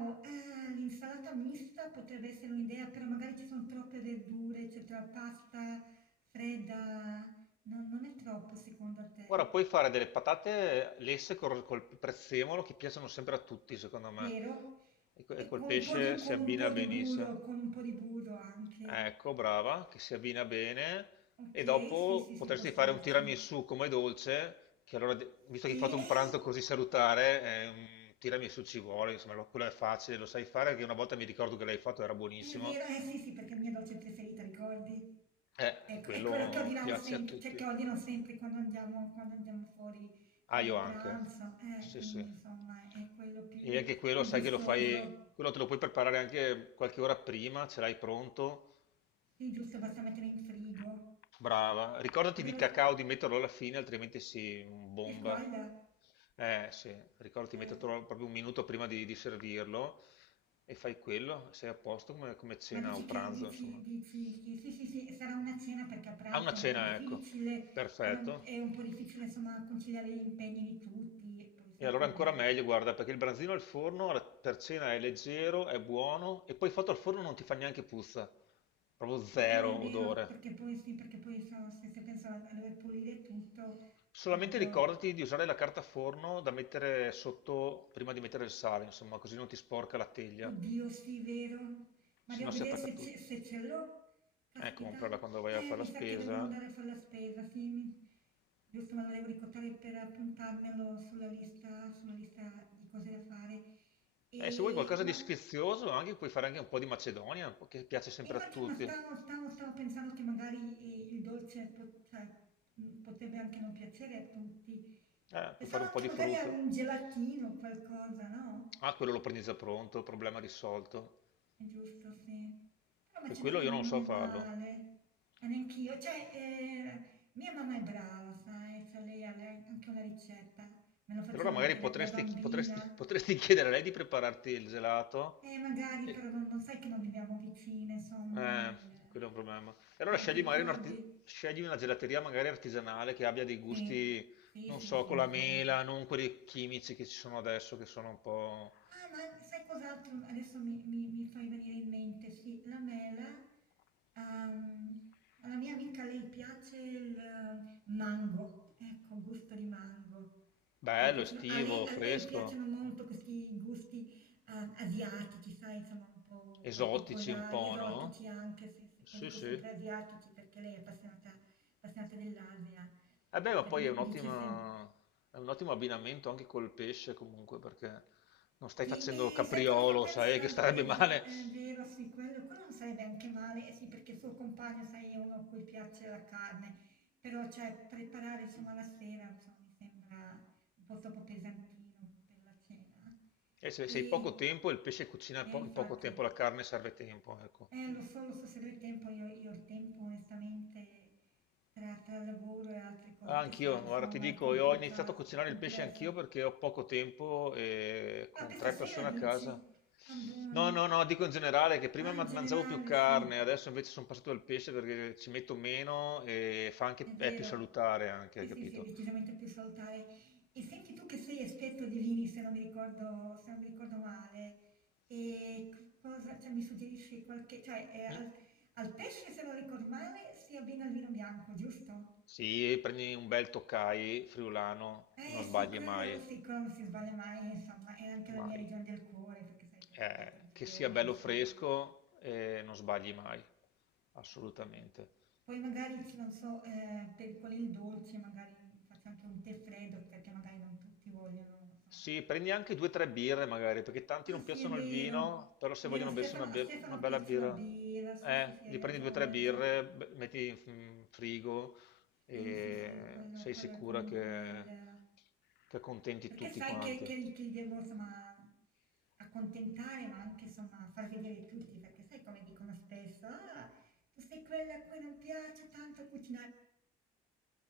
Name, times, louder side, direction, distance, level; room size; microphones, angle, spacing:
voice 1, 0.0-6.0 6.3-7.3 7.6-9.3 14.1-14.7 15.4-19.0 21.4-23.3 25.7-26.3 32.4-35.1 35.9-40.2 40.5-43.8 44.2-45.1 49.4-51.0 52.4-52.6 55.1-55.7 57.5-57.9 62.7-67.8 68.1-72.3 79.4-83.9 84.3-84.8 90.4-91.8 92.3-93.9 94.5-95.1 95.5-98.0 98.7-103.6 104.3-105.2 108.2-112.3 112.8-114.8 115.6-118.7 121.6-122.5 123.1-124.8 125.4-130.8 131.1-132.9 135.4-139.0 140.1-141.0 143.7-144.0 144.5-145.7 148.9-153.4 154.2-155.0 155.4-158.5 158.8-160.3 161.0-171.4 171.8-172.9 173.5-174.6 178.8-186.8 187.2-190.4 190.8-193.1 193.9-194.2 195.5-196.2 197.7-201.1 201.8-205.1 205.5-206.1 208.4-209.6 210.1-210.8 212.0-213.3 217.1-217.6 218.4-224.6 225.1-228.4 228.8-232.1 235.2-239.8 240.2-240.3 240.6-241.4 244.6-244.9 245.5-252.0 254.3-255.3 255.8-259.6 262.3-265.0 266.3-268.5 269.2-273.7 274.2-276.5, right 3 dB, 65° right, 6.4 m, -44 dB
voice 2, 9.3-14.3 15.3-17.3 18.9-21.1 21.5-24.6 24.9-32.7 35.6-37.0 37.3-37.6 40.5-41.2 41.9-42.2 43.6-45.1 45.4-48.6 51.4-55.4 56.4-60.3 60.7-63.5 66.3-67.2 67.8-68.4 71.8-78.3 79.0-80.3 84.1-90.5 92.4-92.7 94.6-96.5 104.4-108.9 115.3-116.4 118.8-121.1 123.4-124.4 131.3-132.1 132.5-132.7 133.1-135.4 138.3-138.8 139.1-141.0 141.3-144.2 144.7-148.7 160.8-162.5 166.6-168.1 169.1-169.6 173.3-174.9 175.3-178.0 178.6-181.5 193.6-197.5 203.2-209.6 210.0-210.3 210.5-218.7 228.1-228.2 232.3-236.2 238.4-238.5 239.9-241.9 242.2-243.5 244.2-245.1 251.9-257.6 258.2-261.9 262.3-264.7 265.7-266.9, left 15 dB, 75° left, 1.0 m, -36 dB
28.5 x 23.0 x 6.2 m
cardioid pair, 110°, 17 cm